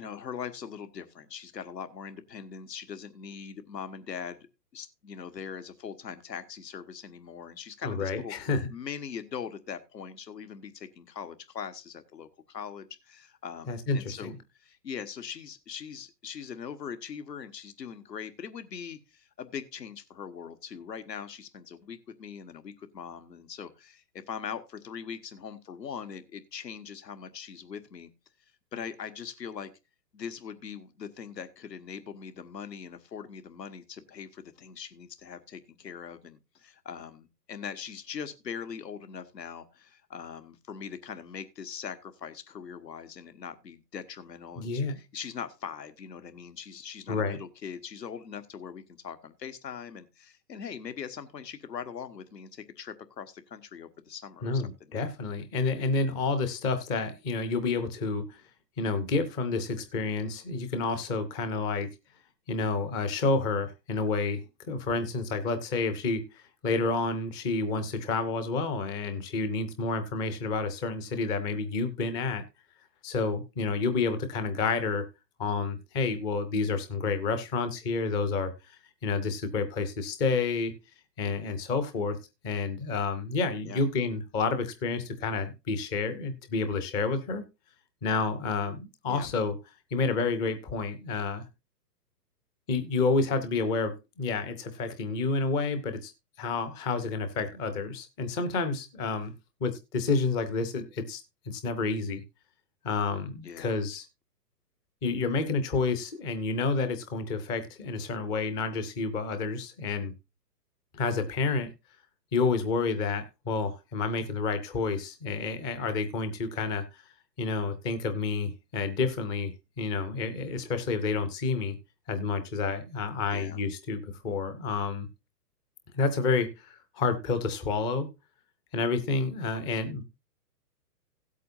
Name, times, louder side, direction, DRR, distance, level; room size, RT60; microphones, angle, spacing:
voice 1, 0.0-4.4 4.7-8.3 8.7-14.3 14.6-28.1 28.7-29.7 30.1-54.9 56.0-56.1 83.6-83.9 89.1-89.3 103.4-103.7 123.3-123.6, left 7 dB, 75° left, 10 dB, 1.5 m, -41 dB
voice 2, 7.8-8.7 13.7-14.3 44.6-45.0 47.1-47.4 54.4-58.4 58.8-61.9 62.5-72.4 73.0-75.0 75.4-78.8 79.0-80.7 81.2-82.2 82.4-87.4 88.0-89.5 89.9-91.4 92.7-96.1 96.4-99.3 99.6-102.2 102.8-104.0 105.0-110.1 110.9-111.7 112.3-117.0 117.4-121.7 122.1-125.1 125.9-128.1 128.7-130.0, left 4 dB, 10° left, 10 dB, 0.5 m, -29 dB
17.0 x 8.3 x 2.6 m, 0.26 s
figure-of-eight pair, 125°, 49 cm